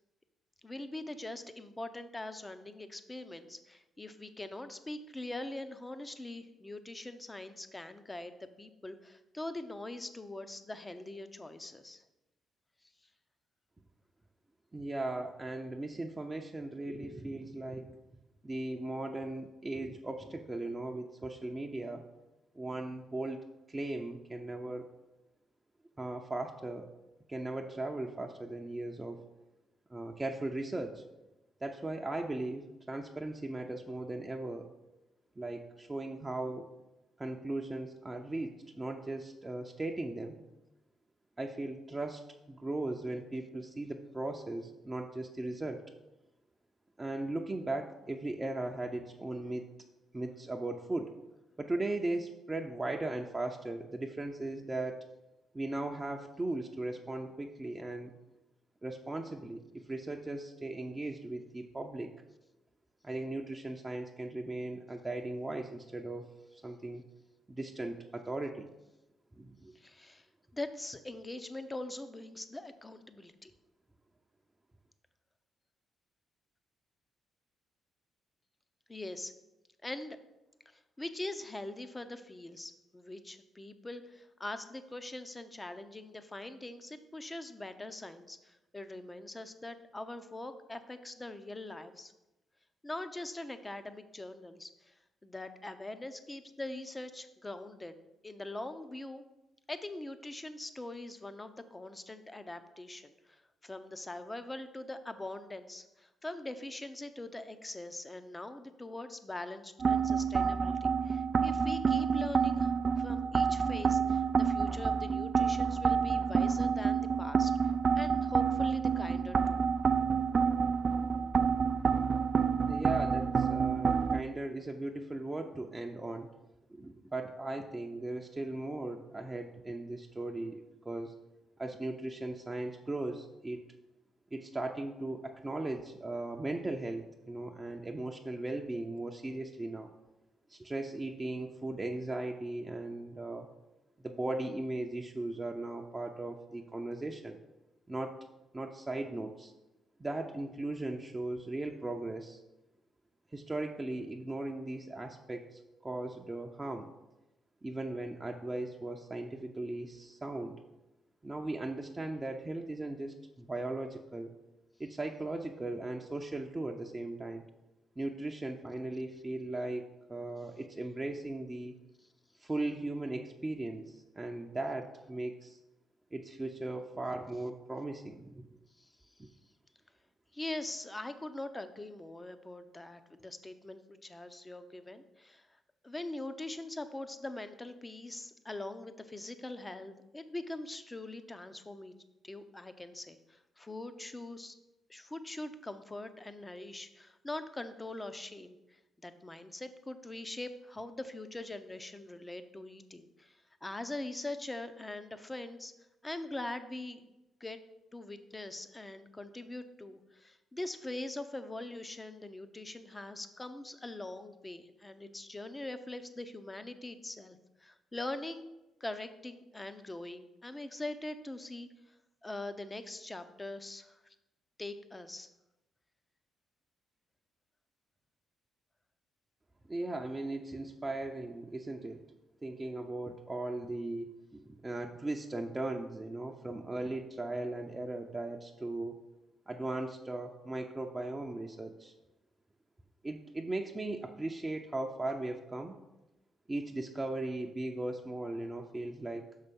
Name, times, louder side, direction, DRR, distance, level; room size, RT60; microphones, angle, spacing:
voice 1, 0.6-12.0 69.7-70.3 70.5-73.5 78.9-79.3 79.8-80.2 80.7-92.1 92.8-94.9 95.2-97.9 98.2-99.2 99.7-117.6 117.9-119.7 178.8-179.4 180.3-185.6 185.8-191.9 192.2-194.6 194.9-205.7 206.0-207.1 207.4-207.6 207.9-218.5 218.8-221.7 222.2-224.2 224.6-225.3, left 2 dB, 20° left, 10 dB, 0.7 m, -43 dB
voice 2, 14.7-18.0 18.4-22.0 22.5-24.9 26.0-26.9 27.3-29.2 29.9-31.0 31.6-34.7 35.4-36.7 37.2-40.4 41.4-42.2 42.5-45.8 47.0-49.7 50.1-51.1 51.6-55.0 55.5-58.1 58.8-62.1 63.0-66.3 66.5-67.0 67.5-68.7 69.3-69.7 122.7-126.3 126.7-131.1 131.6-133.6 134.3-139.9 140.5-143.5 144.0-147.4 147.9-148.2 148.5-149.5 150.0-152.4 153.3-156.9 157.6-160.5 161.2-164.3 164.8-167.4 168.0-169.8 170.1-171.7 172.4-175.6 176.1-178.5 179.2-179.3 229.7-232.0 232.4-239.0 239.5-241.9 243.0-245.8 246.5-249.2, right 2 dB, 25° right, 2 dB, 0.7 m, -38 dB
Interscope (stealth music), 109.8-124.2, right 6 dB, 45° right, 0.3 m, -28 dB
6.0 x 5.6 x 5.3 m, 0.98 s
supercardioid pair, 55°, 0 cm